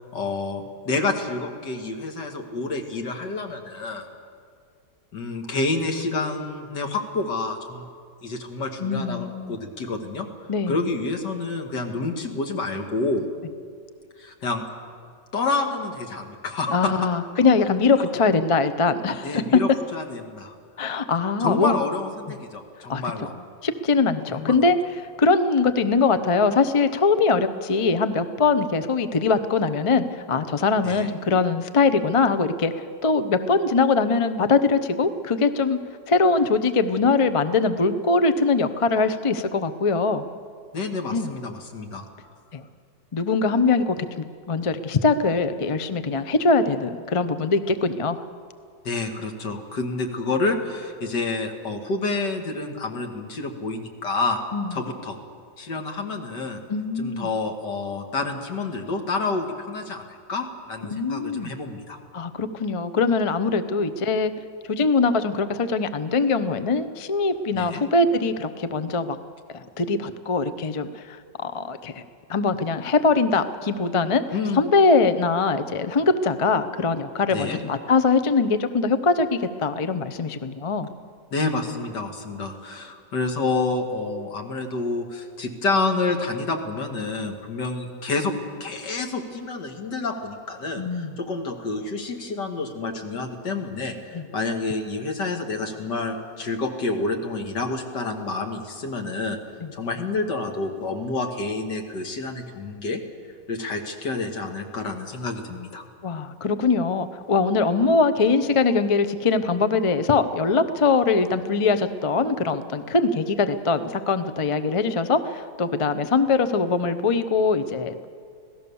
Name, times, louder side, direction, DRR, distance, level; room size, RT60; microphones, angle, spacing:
voice 1, 0.1-4.1 5.1-7.9 8.2-10.3 10.7-13.3 14.2-14.7 15.3-16.9 19.2-20.5 21.4-23.3 24.3-24.6 30.8-31.1 40.7-42.0 48.8-54.4 54.7-55.2 55.6-56.6 57.0-62.0 67.5-67.8 74.3-74.6 77.3-77.6 81.3-88.3 88.6-99.4 99.7-103.0 103.5-105.9, left 3 dB, 70° left, 4 dB, 2.5 m, -28 dB
voice 2, 8.8-9.6 10.5-10.7 16.7-19.6 20.8-21.8 22.9-23.0 23.6-24.8 25.2-35.8 36.1-40.2 41.1-41.3 42.5-42.6 43.1-48.2 54.5-54.7 56.7-57.3 60.8-61.5 62.1-64.3 64.7-69.2 69.5-72.0 72.3-74.2 74.5-80.9 90.8-91.1 94.1-94.2 106.0-118.0, left 4 dB, 40° left, 11 dB, 0.4 m, -22 dB
26.0 x 17.5 x 7.1 m, 2.1 s
omnidirectional pair, 1.9 m